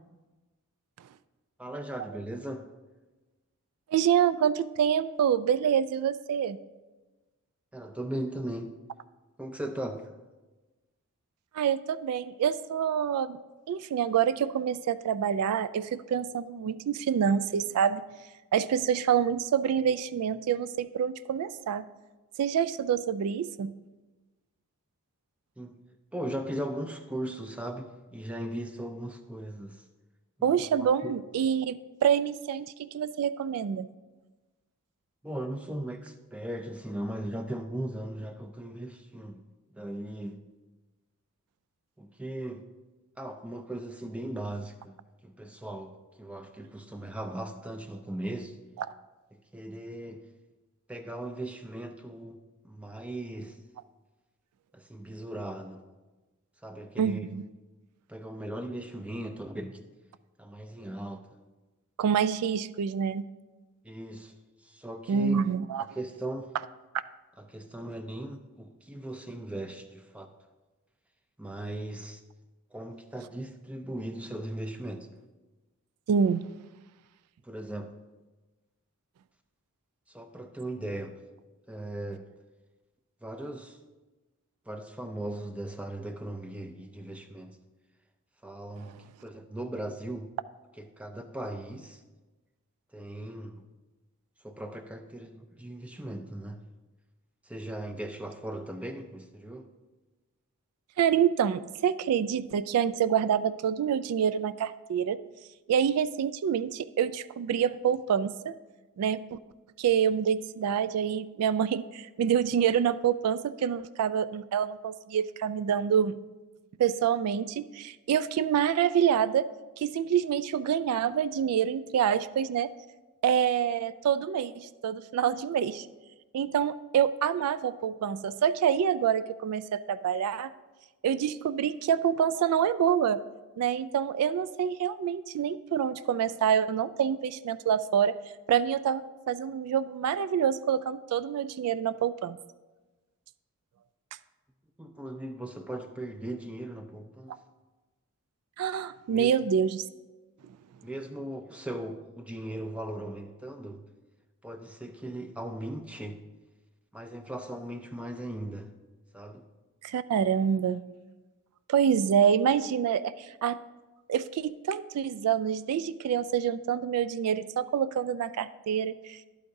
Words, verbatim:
Fala, Jade, beleza? Oi, Jean, quanto tempo? Beleza, e você? Cara, tô bem também. Como que você tá? Ah, eu tô bem. Eu sou. Enfim, agora que eu comecei a trabalhar, eu fico pensando muito em finanças, sabe? As pessoas falam muito sobre investimento e eu não sei por onde começar. Você já estudou sobre isso? Sim. Pô, eu já fiz alguns cursos, sabe? E já invisto algumas coisas. Poxa, Então, bom. acho- E para iniciante, o que que você recomenda? bom, eu não sou um expert, assim, não, mas já tem alguns anos já que eu tô investindo. Daí, o que... Ah, uma coisa, assim, bem básica, que o pessoal, que eu acho que costuma errar bastante no começo, é querer pegar o investimento mais, assim, bisurado, sabe? Aquele Uhum. pegar o melhor investimento, aquele que está mais em alta. Com mais riscos, né? Isso. Só que Uhum. a questão, a questão não é nem o que você investe de fato, mas como que está distribuído os seus investimentos. Sim. Por exemplo, só para ter uma ideia, vários, vários famosos dessa área da economia e de investimentos falam que, por exemplo, no Brasil, que cada país tem sua própria carteira de investimento, né? Você já investe lá fora também, no exterior? Cara, então, você acredita que antes eu guardava todo o meu dinheiro na carteira e aí recentemente eu descobri a poupança, né? Porque eu mudei de cidade, aí minha mãe me deu dinheiro na poupança porque não ficava, ela não conseguia ficar me dando pessoalmente. E eu fiquei maravilhada que simplesmente eu ganhava dinheiro, entre aspas, né? É, todo mês, todo final de mês. Então eu amava a poupança. Só que aí agora que eu comecei a trabalhar eu descobri que a poupança não é boa, né? Então eu não sei realmente nem por onde começar. Eu não tenho investimento lá fora. Para mim, eu estava fazendo um jogo maravilhoso, colocando todo o meu dinheiro na poupança. Inclusive, você pode perder dinheiro na poupança. Meu Mesmo, Deus. mesmo o seu o dinheiro, o valor aumentando, pode ser que ele aumente, mas a inflação aumente mais ainda, sabe? Caramba. Pois é, imagina. é, a- eu fiquei tantos anos, desde criança, juntando meu dinheiro e só colocando na carteira.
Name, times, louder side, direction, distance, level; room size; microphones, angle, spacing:
voice 1, 1.6-2.7 7.7-8.7 9.4-10.1 25.6-25.8 26.1-29.9 30.4-31.1 35.2-39.4 39.7-40.4 42.0-42.7 43.2-48.6 49.3-50.3 50.9-53.6 54.7-55.8 56.6-57.3 58.1-59.8 60.4-61.4 63.8-64.3 64.6-65.4 65.9-66.5 67.4-70.4 71.4-72.2 72.7-75.1 77.4-77.9 80.1-81.2 81.7-82.3 83.2-83.8 84.7-87.6 88.4-89.0 89.2-90.3 90.8-92.0 92.9-93.7 94.4-96.6 97.4-99.7 144.8-147.4 149.1-149.4 150.8-153.8 154.4-156.2 156.9-158.7 159.1-159.5, right 1 dB, 5° right, 0.4 m, -38 dB
voice 2, 3.9-6.6 11.5-13.4 13.7-18.0 18.5-21.9 22.4-23.7 30.4-33.9 57.0-57.4 62.0-63.3 65.1-65.9 76.1-76.4 101.0-105.2 105.7-108.5 109.0-109.4 109.8-116.2 116.8-119.5 119.8-122.7 123.2-125.9 126.3-130.5 131.0-133.2 133.6-138.1 138.5-142.4 148.6-149.9 159.8-160.8 161.7-163.6 164.1-169.2, right 8 dB, 85° right, 0.3 m, -26 dB
11.0 x 8.3 x 2.6 m
head